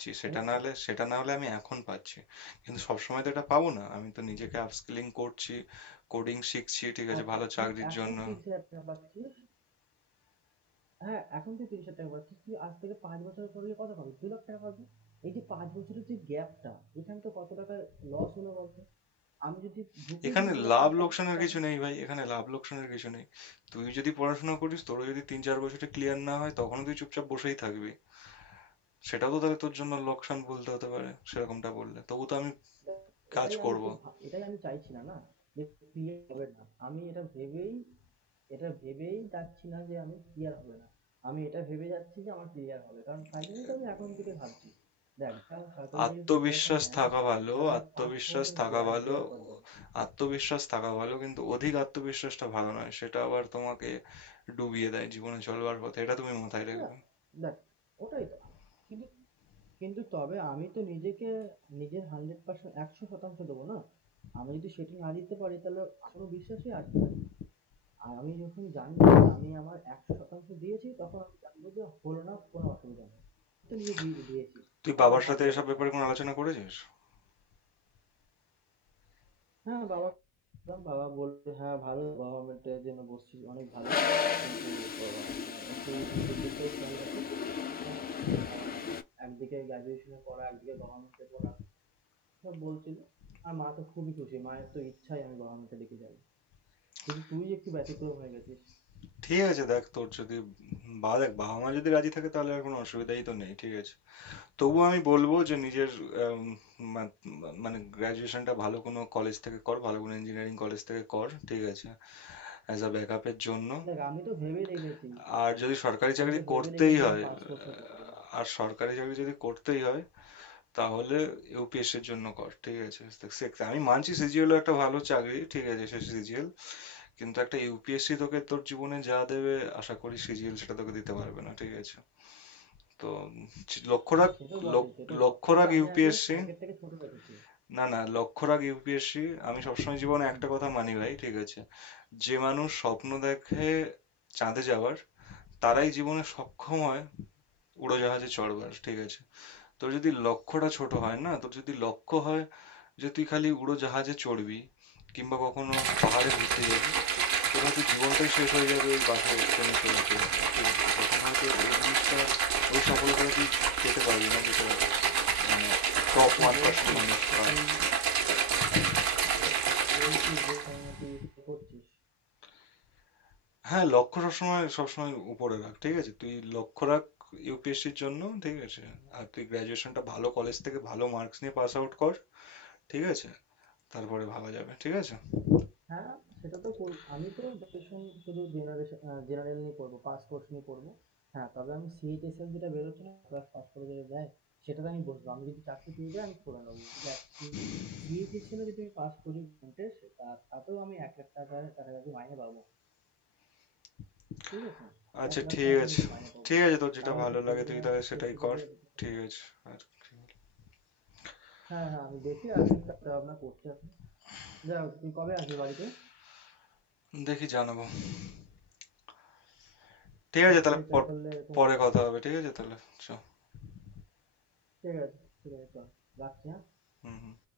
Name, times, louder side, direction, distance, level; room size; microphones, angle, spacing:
voice 1, 0.0-8.3 20.0-28.7 29.0-32.5 33.3-34.0 43.6-43.7 45.9-57.0 66.9-67.3 69.0-69.4 73.8-74.0 74.8-76.9 86.1-86.5 88.2-88.5 91.4-91.5 97.0-97.2 99.2-113.9 115.2-117.3 117.6-132.7 133.0-134.8 135.1-136.5 137.3-137.4 137.7-143.9 144.3-147.1 147.8-163.5 163.8-164.8 165.4-167.6 168.6-169.0 172.5-172.6 173.6-177.0 177.3-183.4 183.9-185.6 196.8-198.3 204.4-204.8 205.1-208.6 209.0-209.8 210.1-210.3 211.2-211.7 212.5-212.8 214.2-214.7 215.8-215.9 216.3-216.5 217.1-218.4 219.8-220.0 220.3-221.0 221.6-223.2 223.6-223.7 227.0-227.3, left 5 dB, 60° left, 0.9 m, -31 dB
voice 2, 7.1-9.5 11.0-14.9 15.2-18.8 19.4-21.1 21.4-21.6 32.9-38.0 38.5-40.9 41.2-44.7 45.2-47.1 47.6-49.6 56.7-56.9 57.3-57.6 58.0-58.5 58.9-59.1 59.8-63.9 64.3-67.1 68.0-70.0 70.3-73.1 73.7-74.6 75.1-75.8 79.7-80.1 80.7-84.0 84.4-87.2 87.8-88.1 88.5-88.9 89.2-91.5 92.4-93.1 93.4-96.2 97.1-98.6 113.8-115.2 116.2-118.1 134.5-137.4 140.3-140.4 166.2-167.0 167.3-167.8 169.4-169.6 169.9-171.8 185.9-191.0 191.3-194.3 194.6-197.6 198.1-202.6 204.5-204.9 205.2-206.3 207.0-208.8 211.7-213.9 214.6-216.0 220.5-221.8 224.8-225.9 226.2-226.6, right 4 dB, 25° right, 0.6 m, -40 dB
Toilet flush, 83.8-89.0, left 6 dB, 20° left, 0.4 m, -34 dB
sound 1, 155.7-170.8, right 7 dB, 55° right, 1.2 m, -28 dB
3.2 x 3.1 x 2.4 m
hypercardioid pair, 50°, 44 cm